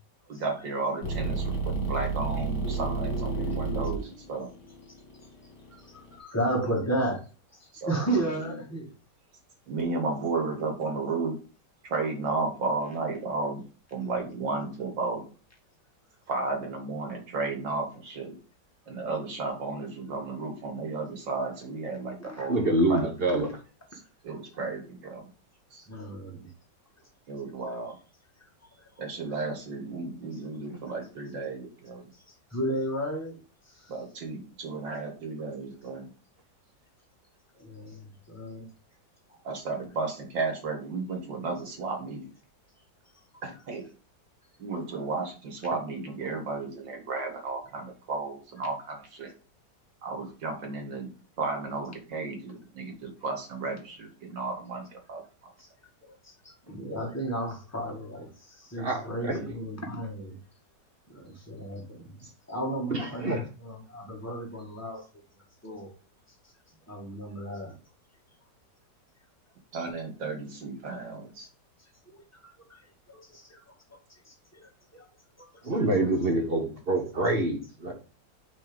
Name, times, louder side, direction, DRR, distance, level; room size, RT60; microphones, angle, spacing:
voice 1, 0.3-4.5 7.7-8.0 8.3-8.6 9.7-11.4 11.8-13.6 13.9-15.2 16.3-18.4 18.9-23.1 24.2-25.3 25.7-25.9 27.3-27.9 29.0-32.1 33.9-36.1 39.4-42.3 43.4-43.8 44.6-49.3 50.0-55.2 62.2-62.3 69.7-71.5, right 3 dB, 85° right, 3 dB, 2.6 m, -33 dB
sound 1, 1.0-6.2, right 3 dB, 55° left, 2.6 m, -31 dB
voice 2, 5.7-7.2 7.5-8.9 22.2-22.5 25.9-26.5 32.3-33.4 33.7-33.9 37.6-38.7 39.3-39.4 55.6-55.7 56.2-60.4 61.1-65.0 65.6-65.9 66.9-67.8 72.1-72.8 73.1-73.6 74.3-74.6 74.9-75.1 75.4-75.7, right 1 dB, 10° left, -1 dB, 2.0 m, -34 dB
voice 3, 22.5-23.5 58.7-59.5 62.9-63.4 75.6-77.9, right 1 dB, 35° right, 4 dB, 1.2 m, -26 dB
6.0 x 4.0 x 5.2 m, 0.36 s
omnidirectional pair, 1.9 m